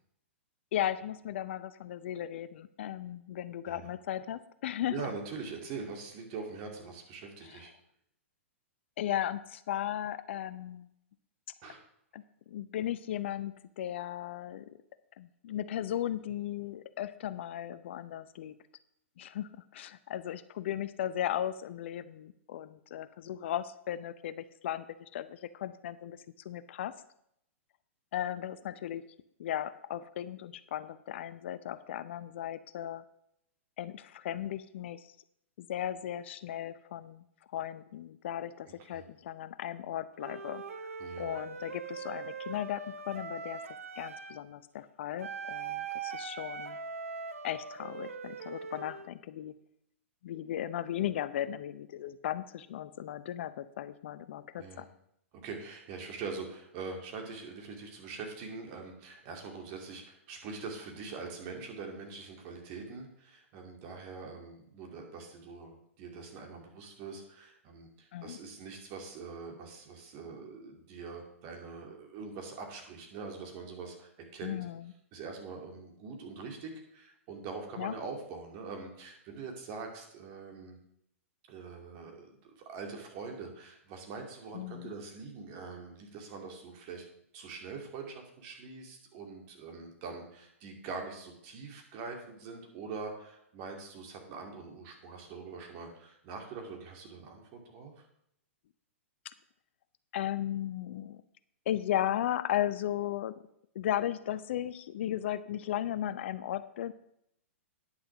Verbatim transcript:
Ja, ich muss mir da mal was von der Seele reden, ähm, wenn du grad Mhm. mal Zeit hast. Ja, natürlich, erzähl, was liegt dir aufm Herzen? Was beschäftigt dich? Ja, und zwar, ähm, bin ich jemand, der 'ne Person, die öfter mal woanders lebt. Also, ich probiere mich da sehr aus im Leben und, äh, versuche rauszufinden, okay, welches Land, welche Stadt, welcher Kontinent so 'n bisschen zu mir passt. Ähm, das ist natürlich, ja, aufregend und spannend auf der einen Seite. Auf der anderen Seite entfremde ich mich sehr, sehr schnell von Freunden, dadurch, dass ich halt Okay. nicht lange an einem Ort bleibe. Mhm. Und da gibt es so eine Kindergartenfreundin, bei der ist das ganz besonders der Fall. Und das ist schon echt traurig, wenn ich da so drüber nachdenke, wie wie wir immer weniger werden, irgendwie wie dieses Band zwischen uns immer dünner wird, sage ich mal, und immer kürzer. Ja, okay. Ja, ich verstehe. Also, äh, scheint dich definitiv zu beschäftigen. Ähm, erst mal grundsätzlich spricht das für dich als Mensch und deine menschlichen Qualitäten. Ähm, daher, ähm, nur da dass dir du dir dessen einmal bewusst wirst. Ähm, das Mhm. ist nichts, was, äh was was, äh, dir deine irgendwas abspricht, ne? Also, dass man so was erkennt, Mhm. ist erst mal, ähm, gut und richtig und darauf kann man ja Ja. aufbauen, ne? Ähm, wenn du jetzt sagst, ähm, äh, alte Freunde, was meinst du, woran könnte Mhm. das liegen? Ähm, liegt das daran, dass du vielleicht zu schnell Freundschaften schließt und, ähm, dann die gar nicht so tiefgreifend sind oder meinst du, es hat 'n anderen Ursprung? Hast du darüber schon mal nachgedacht oder hast du da 'ne Antwort drauf? Ähm, ja, also, dadurch, dass ich, wie gesagt, nicht lange immer an einem Ort bin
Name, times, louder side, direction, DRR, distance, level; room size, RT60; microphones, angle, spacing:
voice 1, 0.7-5.0 7.5-7.6 9.0-10.9 12.1-14.7 15.2-18.6 19.2-26.9 28.1-29.0 29.4-33.0 33.8-35.1 35.6-37.2 37.5-40.6 41.2-43.6 44.0-46.8 47.4-49.6 50.2-54.9 68.1-68.4 74.4-74.9 77.8-77.9 84.5-84.9 99.2-99.3 100.1-101.2 101.7-103.3 103.7-106.9, left 11 dB, 55° left, 14 dB, 0.6 m, -36 dB
voice 2, 4.9-7.7 11.6-11.8 38.6-39.0 41.0-41.4 54.6-54.9 55.4-74.6 75.1-80.8 81.5-87.0 87.3-98.0, right 4 dB, 40° right, 2 dB, 2.6 m, -43 dB
Wind instrument woodwind instrument, 40.2-44.4 45.2-49.1, right 5 dB, 80° right, 1.0 m, -41 dB
9.8 x 6.4 x 6.1 m, 0.74 s
hypercardioid pair, 115°, 7 cm